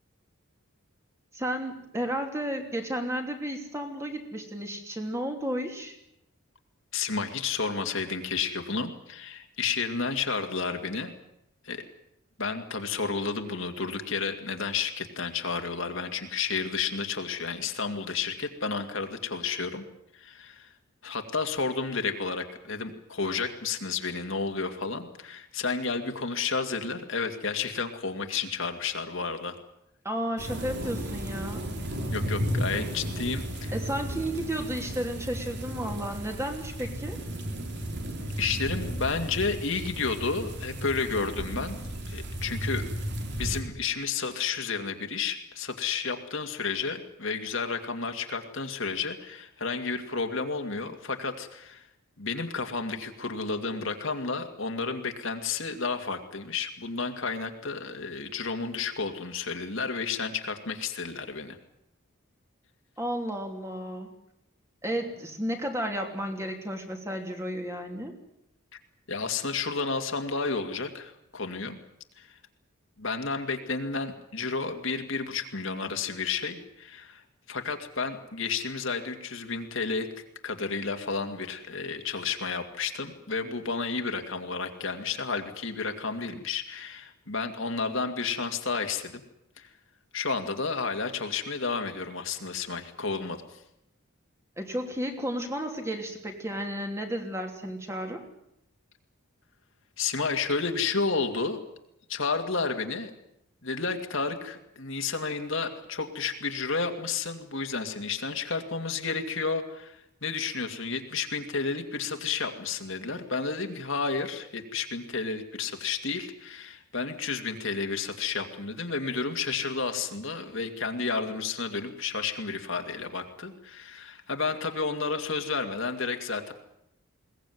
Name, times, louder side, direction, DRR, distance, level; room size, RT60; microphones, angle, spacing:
voice 1, 1.3-6.0 30.0-31.6 33.7-37.2 63.0-64.1 64.8-68.2 94.6-98.2, equal, 15° right, 3 dB, 2.9 m, -33 dB
voice 2, 6.9-11.1 11.6-11.8 12.4-19.8 20.1-20.7 21.0-29.6 32.1-33.7 38.4-41.8 42.1-42.8 43.3-51.9 52.2-61.6 69.1-71.8 72.2-72.4 73.0-80.1 80.4-89.2 89.6-89.7 90.1-93.6 100.0-101.6 102.1-103.1 103.6-126.5, left 4 dB, 60° left, 5 dB, 2.4 m, -31 dB
sound 1, 30.4-43.6, right 1 dB, 55° right, 3.6 m, -34 dB
22.0 x 18.5 x 9.5 m, 0.80 s
head